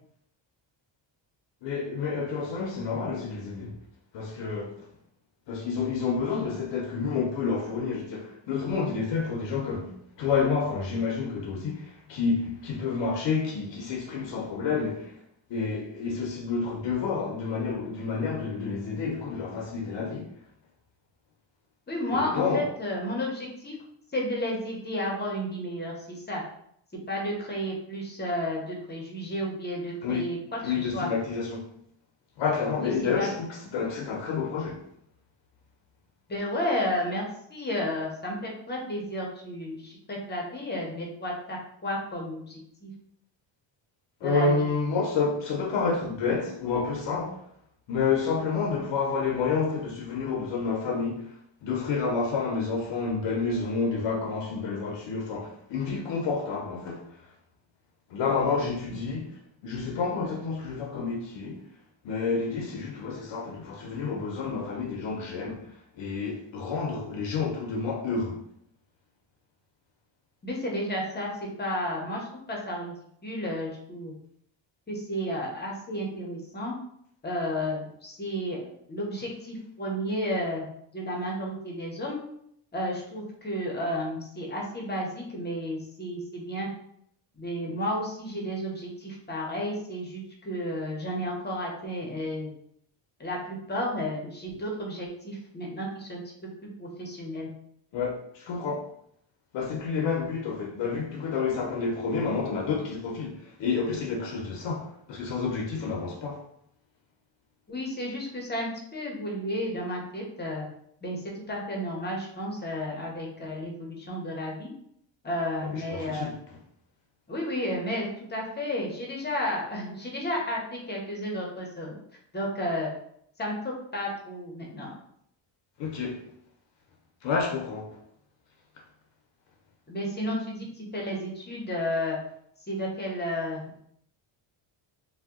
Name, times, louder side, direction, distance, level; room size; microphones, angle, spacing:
voice 1, 1.6-3.8 4.1-4.9 5.5-15.1 15.5-20.3 22.1-22.7 30.0-30.4 30.6-31.7 32.4-34.8 44.2-47.5 47.9-51.4 51.6-57.0 58.1-61.6 62.0-68.4 97.9-98.9 99.5-106.4 115.7-116.3 125.8-126.2 127.2-128.0, left 5 dB, 65° left, 0.6 m, -29 dB
voice 2, 21.9-23.8 24.1-26.4 27.1-31.1 32.8-32.9 33.2-33.3 36.3-37.2 37.5-42.9 44.2-44.7 70.4-74.2 74.9-76.7 77.2-82.2 82.7-86.7 87.3-92.5 93.2-97.5 107.7-110.7 111.0-114.7 115.2-116.3 117.3-122.0 122.3-122.9 123.4-124.9 129.9-132.2 132.7-133.8, left 1 dB, 20° left, 0.7 m, -32 dB
2.7 x 2.1 x 3.5 m
cardioid pair, 130°, 48 cm